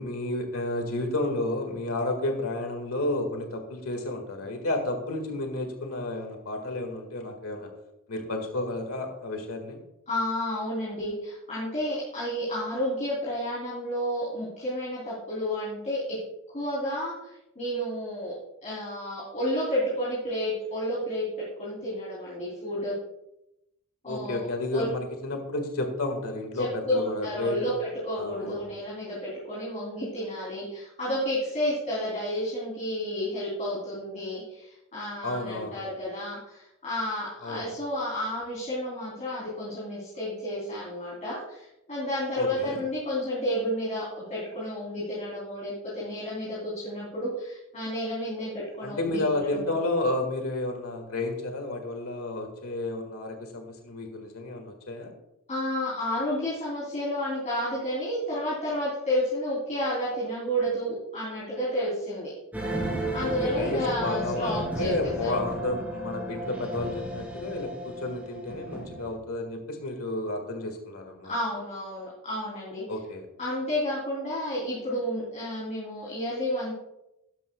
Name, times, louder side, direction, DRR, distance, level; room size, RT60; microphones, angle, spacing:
voice 1, 0.0-7.7 8.1-9.8 24.0-27.7 28.2-28.6 35.2-35.8 37.4-37.7 42.4-42.8 48.8-55.1 63.2-71.3 72.9-73.2, left 2 dB, 70° left, 4 dB, 1.9 m, -31 dB
voice 2, 10.1-16.2 16.5-18.4 18.6-21.3 21.6-22.9 24.0-24.4 24.7-24.8 26.5-49.7 55.5-62.3 63.1-65.4 71.3-72.8 73.4-76.7, equal, 30° left, -6 dB, 3.3 m, -31 dB
sound 1, 62.5-69.1, right 1 dB, 5° right, 3.1 m, -34 dB
12.5 x 11.0 x 2.3 m, 0.87 s
head